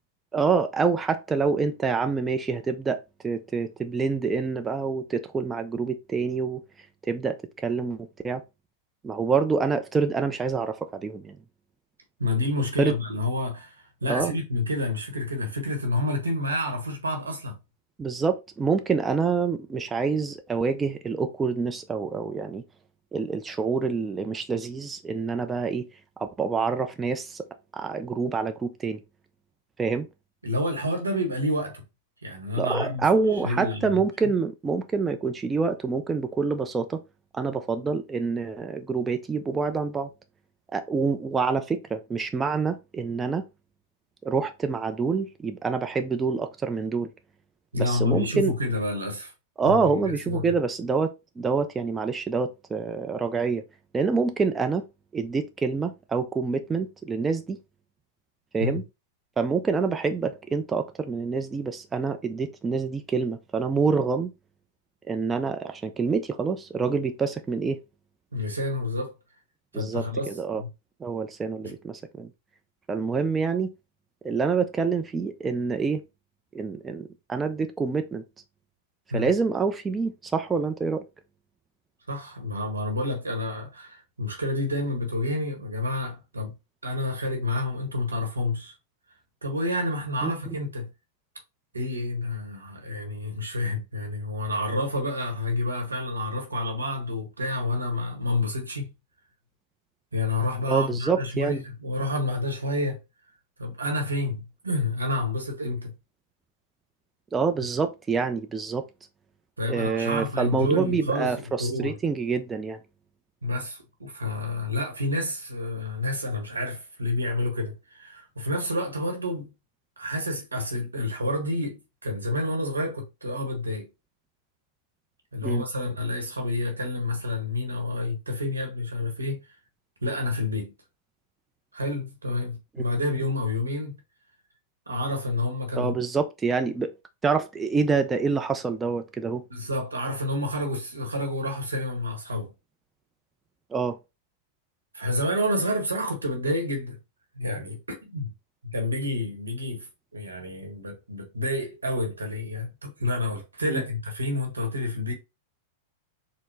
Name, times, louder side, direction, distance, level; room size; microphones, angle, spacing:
voice 1, 0.3-6.6 7.0-8.4 9.0-11.4 12.8-12.9 14.1-14.4 18.0-22.6 23.1-25.9 26.2-27.5 27.7-29.0 29.8-30.1 32.6-37.0 37.3-40.1 40.7-43.4 44.2-47.1 47.7-48.5 49.6-53.6 53.9-54.9 55.1-57.6 58.5-58.8 59.4-64.3 65.1-67.8 69.7-70.6 71.0-72.3 72.9-73.7 74.2-76.0 76.5-78.2 79.1-81.0 90.2-90.6 100.7-101.6 107.3-108.9 109.7-112.8 125.4-125.6 135.7-136.9 137.2-139.4 143.7-144.0 153.7-153.8, right 5 dB, 15° right, 0.4 m, -27 dB
voice 2, 12.2-17.6 30.4-31.8 32.2-33.0 33.4-34.0 47.7-49.3 49.6-50.5 58.6-58.8 68.3-69.1 69.7-70.3 70.6-70.7 71.6-71.7 79.1-79.3 82.1-86.5 86.8-88.7 89.4-90.9 91.7-98.9 100.1-103.0 103.6-105.9 109.6-111.3 111.6-112.0 113.4-119.5 120.0-123.9 125.3-129.4 130.0-130.7 131.7-134.0 134.9-135.9 139.5-142.5 144.9-147.0 147.3-148.3 148.6-149.9 150.1-155.1, left 1 dB, 90° right, 1.2 m, -29 dB
4.3 x 2.0 x 3.4 m
figure-of-eight pair, 100°, 0 cm